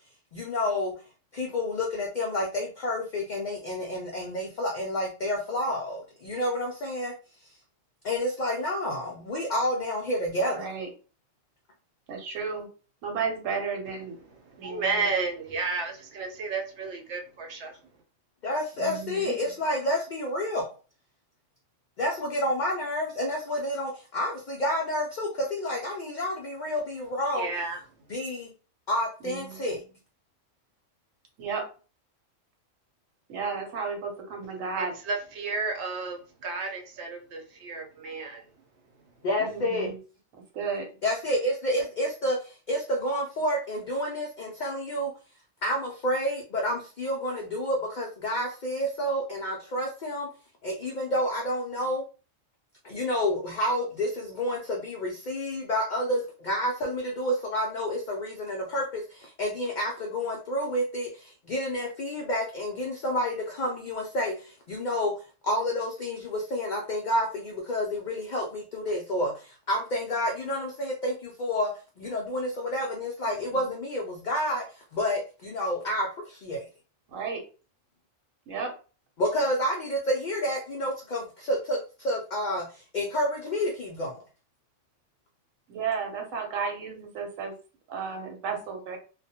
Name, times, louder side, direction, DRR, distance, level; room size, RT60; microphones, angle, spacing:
voice 1, 0.3-0.9 1.3-7.1 7.4-7.5 8.0-10.7 18.4-20.7 22.0-27.5 28.1-28.5 28.9-29.9 39.2-39.9 41.0-45.1 45.6-50.3 50.6-52.0 52.8-65.1 65.4-71.7 72.0-76.6 79.2-84.2, left 1 dB, 75° left, 0 dB, 0.4 m, -29 dB
voice 2, 10.5-10.9 12.1-12.7 13.0-14.2 14.6-15.1 18.8-19.3 29.2-29.6 31.4-31.6 33.3-34.9 39.4-40.0 40.5-40.9 73.3-73.6 77.1-77.4 78.5-78.7 85.7-87.5 87.9-89.0, right 5 dB, 85° right, 2 dB, 1.1 m, -33 dB
voice 3, 14.5-17.7 27.3-27.8 34.8-38.4, right 4 dB, 65° right, 3 dB, 0.8 m, -32 dB
2.3 x 2.0 x 2.7 m, 0.36 s
omnidirectional pair, 1.3 m